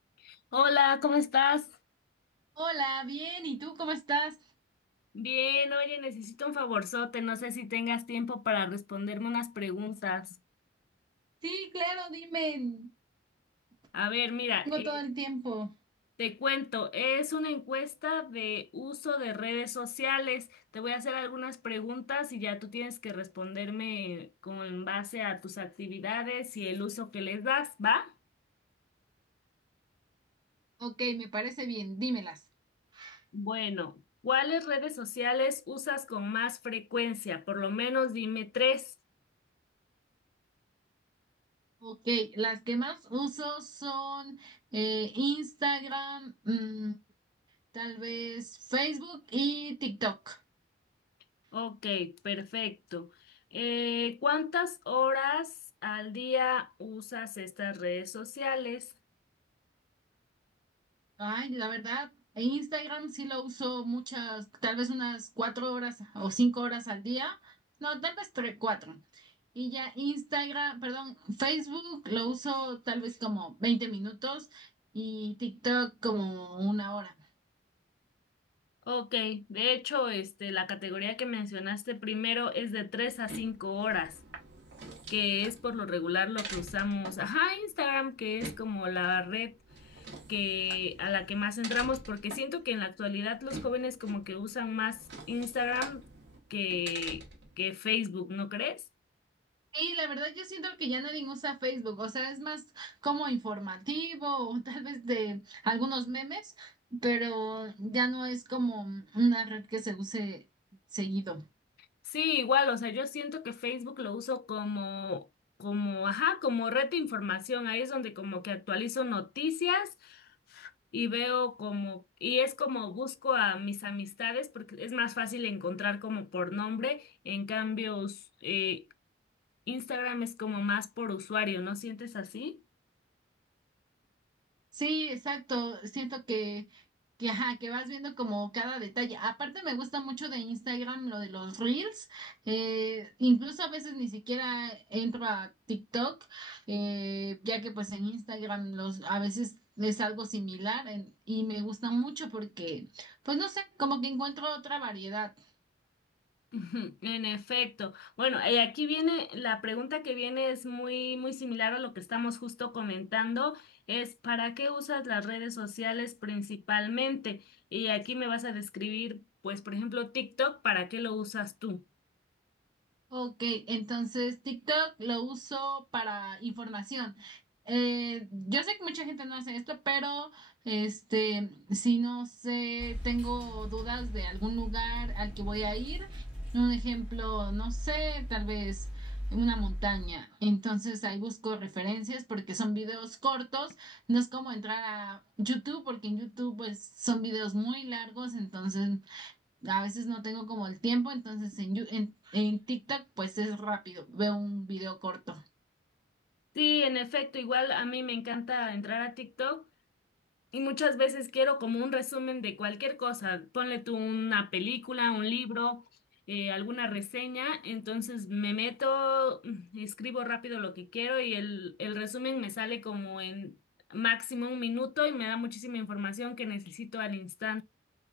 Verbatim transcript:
Hola, ¿cómo estás? Hola, bien, ¿y tú cómo estás? Bien, oye, necesito un favorzote, no sé si tengas tiempo para responderme unas preguntas. Sí, claro, dime, A ver, mira, tengo todo eh, el tiempo. te cuento, es una encuesta de uso de redes sociales. Te voy a hacer algunas preguntas y ya tú tienes que responderme como en base a tus actividades y el uso que les das, ¿va? Ok, me parece bien, dímelas. Bueno, ¿cuáles redes sociales usas con más frecuencia? Por lo menos dime tres. Ok, las que más uso son eh, Instagram, mm, tal vez Facebook y TikTok. Ok, perfecto. Eh, ¿cuántas horas al día usas estas redes sociales? Ay, la verdad, en Instagram sí lo uso muchas, tal vez unas cuatro horas o cinco horas al día. No, tal vez tres, cuatro. Y ya Instagram, perdón, Facebook lo uso tal vez como veinte minutos y TikTok como una hora. Ok, de hecho, este, la categoría que mencionaste primero es de tres a cinco horas, que es por lo regular lo que usamos. Ajá, Instagram, que es como la red que a la que más entramos, porque siento que en la actualidad los jóvenes como que usan más Instagram que, que Facebook, ¿no crees? Y la verdad yo siento que ya nadie usa Facebook, o sea, es más como informativo o tal vez de algunos memes, pero ya no es como una red que se use seguido. Sí, igual, o sea, yo siento que Facebook lo uso como, como, ajá, como red de información. Ahí es donde como que actualizo noticias y veo como, y es como busco a mis amistades porque es más fácil encontrar como por nombre. En cambio, us- eh, Instagram es como más por usuario, ¿no sientes así? Sí, exacto. Siento que, que, ajá, que vas viendo como cada detalle. Aparte me gusta mucho de Instagram lo de los Reels. Eh, incluso a veces ni siquiera entro a TikTok, eh, ya que pues en Instagram los, a veces es algo similar en- y me gusta mucho porque, pues no sé, como que encuentro otra variedad. Ujú, en efecto. Bueno, y aquí viene, la pregunta que viene es muy, muy similar a lo que estamos justo comentando, es ¿para qué usas las redes sociales principalmente? Y aquí me vas a describir, pues, por ejemplo, TikTok, ¿para qué lo usas tú? Ok, entonces TikTok lo uso para información. Eh, yo sé que mucha gente no hace esto, pero este, si no sé, tengo dudas de algún lugar al que voy a ir. Un ejemplo, no sé, tal vez una montaña. Entonces ahí busco referencias porque son videos cortos. No es como entrar a YouTube, porque en YouTube pues son videos muy largos, entonces a veces no tengo como el tiempo, entonces en, Yu- en, en TikTok pues es rápido, veo un video corto. Sí, en efecto, igual a mí me encanta entrar a TikTok. Y muchas veces quiero como un resumen de cualquier cosa. Ponle tú una película, un libro, eh, alguna reseña. Entonces me meto, mm, escribo rápido lo que quiero y el, el resumen me sale como en máximo un minuto y me da muchísima información que necesito al instante.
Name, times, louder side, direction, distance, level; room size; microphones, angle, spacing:
voice 1, 0.2-1.7 5.1-10.3 13.9-14.9 16.2-20.5 20.7-28.1 33.3-38.9 51.5-53.1 53.5-55.5 55.8-58.9 78.9-84.1 85.1-89.6 90.3-95.0 95.3-96.0 96.5-97.2 97.6-98.8 112.1-115.3 115.6-120.2 120.5-128.8 129.7-132.6 156.5-167.4 167.7-171.8 206.6-209.6 210.5-215.8 216.3-223.5 223.9-227.6, left 6 dB, 55° left, 0.3 m, -32 dB
voice 2, 2.6-4.4 11.4-12.9 14.7-15.7 30.8-32.4 32.9-33.2 41.8-47.0 47.7-50.4 61.2-62.1 62.4-67.5 67.8-69.3 69.6-74.7 74.9-77.1 99.7-110.4 110.9-111.5 134.7-136.8 137.2-155.3 173.1-177.4 177.7-186.2 186.5-199.3 199.6-205.4, right 2 dB, 25° right, 0.5 m, -33 dB
sound 1, 83.1-97.5, right 3 dB, 70° right, 1.1 m, -46 dB
sound 2, 182.8-190.1, equal, 10° right, 2.1 m, -37 dB
3.4 x 3.0 x 2.3 m
head